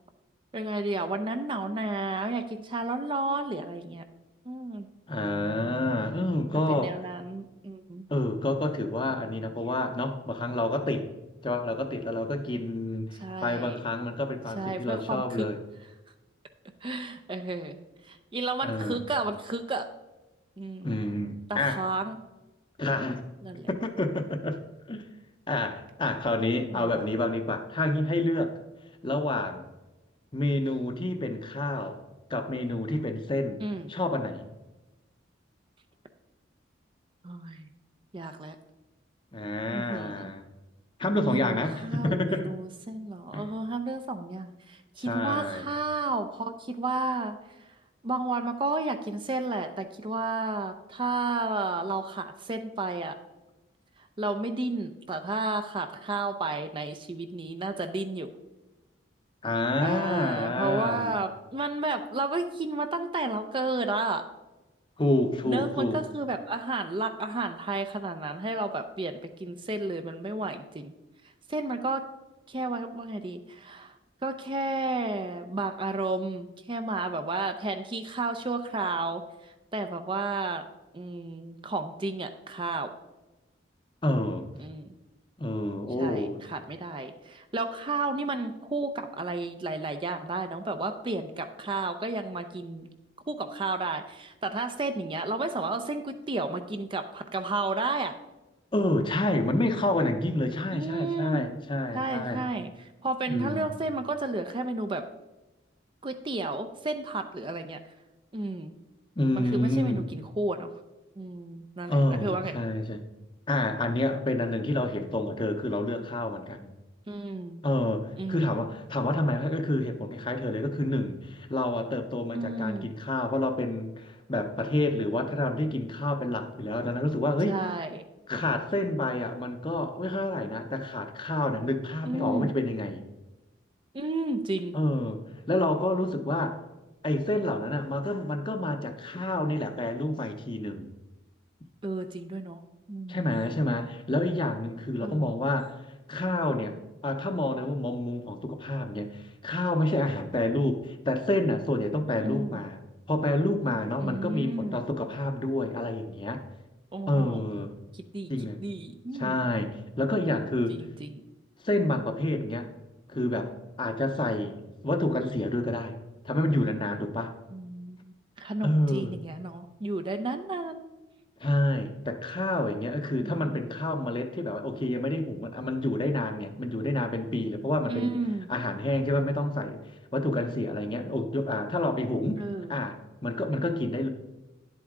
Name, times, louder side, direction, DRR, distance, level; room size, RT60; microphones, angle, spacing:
voice 1, 0.5-4.0 4.5-4.9 6.7-8.1 13.1-13.8 14.6-15.5 16.8-19.9 20.6-21.0 21.5-22.2 23.4-23.7 26.7-27.1 33.6-33.9 37.2-37.7 38.1-38.6 39.7-40.3 41.2-47.7 48.0-53.1 54.0-58.3 59.8-64.3 65.4-70.9 71.5-72.0 72.5-80.6 80.9-82.9 84.6-84.9 86.0-92.9 93.3-98.1 100.7-101.5 101.9-105.0 106.0-107.8 108.3-108.7 109.3-110.7 111.2-112.5 117.1-117.6 118.2-118.5 122.3-122.9 127.5-128.0 132.1-132.5 133.9-134.7 141.8-142.6 142.9-143.2 145.0-145.4 152.2-152.7 154.0-154.8 156.9-157.5 157.9-159.5 160.7-161.2 167.5-170.8 173.2-173.6 177.9-178.5 182.4-182.8, right 2 dB, 25° right, 8 dB, 0.5 m, -32 dB
voice 2, 5.1-7.1 8.1-11.1 11.4-15.6 18.6-19.0 20.8-21.8 22.8-23.2 23.7-24.6 24.9-25.1 25.5-28.6 29.0-29.7 30.3-32.0 32.3-33.6 33.9-34.5 39.3-40.4 41.0-42.5 43.3-43.5 45.1-45.6 59.4-61.2 65.0-66.0 84.0-84.4 85.4-86.5 98.7-102.4 103.3-103.8 109.2-110.0 111.9-113.0 113.5-116.7 117.6-127.6 128.3-133.0 134.7-136.6 137.0-140.9 143.1-145.8 146.1-146.8 147.0-152.8 153.1-156.4 157.1-157.7 158.3-158.6 159.1-160.8 161.6-162.7 163.1-166.0 166.2-167.3 168.6-169.2 171.4-178.2 178.5-179.8 180.1-184.1, left 1 dB, 25° left, 7 dB, 0.7 m, -29 dB
10.5 x 8.0 x 3.7 m, 1.1 s
head